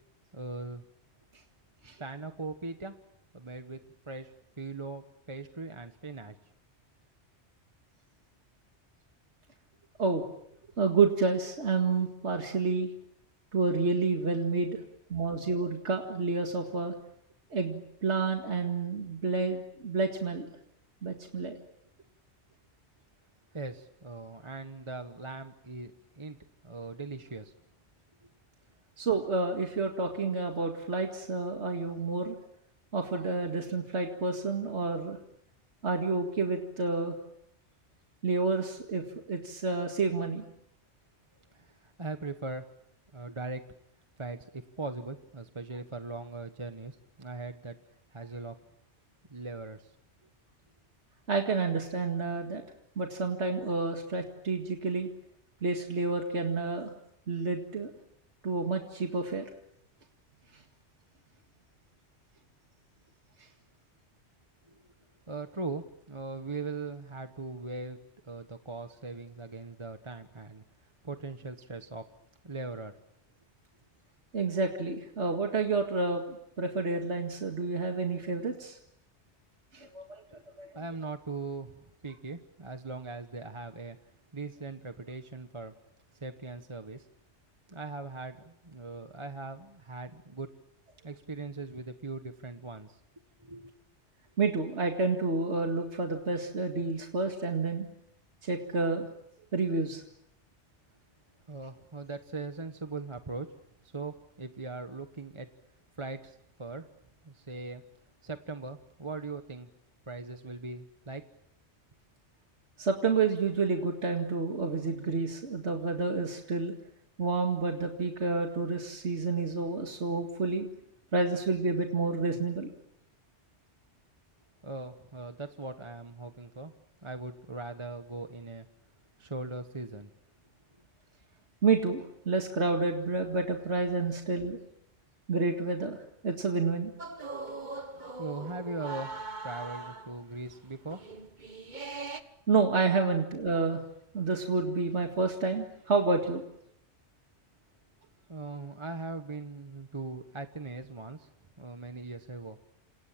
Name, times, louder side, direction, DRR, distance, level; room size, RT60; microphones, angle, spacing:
voice 1, 0.3-0.8 1.8-3.0 3.3-6.4 23.5-26.4 26.6-27.5 41.5-42.7 43.1-43.6 44.2-47.8 48.1-48.6 49.3-49.9 64.7-64.8 65.3-68.0 68.2-70.6 71.0-72.1 72.4-73.0 80.3-80.4 80.7-84.0 84.3-85.7 86.2-87.1 87.7-90.5 91.0-93.0 93.4-93.7 101.5-103.5 103.8-105.5 106.0-106.9 107.2-107.8 108.2-109.7 110.1-111.2 124.6-126.7 127.0-128.7 129.2-130.1 138.2-141.0 148.3-151.3 151.6-152.6, right 3 dB, 25° right, 8 dB, 1.2 m, -40 dB
voice 2, 10.8-12.9 13.5-14.8 15.1-16.9 17.5-20.5 21.0-21.6 29.0-32.4 32.9-35.2 35.8-37.1 38.2-40.4 51.3-52.6 53.0-55.1 55.6-56.9 57.3-57.9 58.4-59.5 63.4-63.5 74.3-78.8 79.7-80.2 80.6-80.7 94.4-97.9 98.4-99.1 99.5-100.0 112.8-116.7 117.2-120.7 121.1-122.7 131.6-134.6 135.3-136.9 142.5-143.8 144.1-146.4, right 3 dB, 75° right, 3 dB, 2.3 m, -29 dB
sound 1, 137.0-140.2 140.5-140.6 140.8-142.2, right 3 dB, 40° right, 1.7 m, -41 dB
28.5 x 27.5 x 7.4 m, 0.77 s
omnidirectional pair, 1.2 m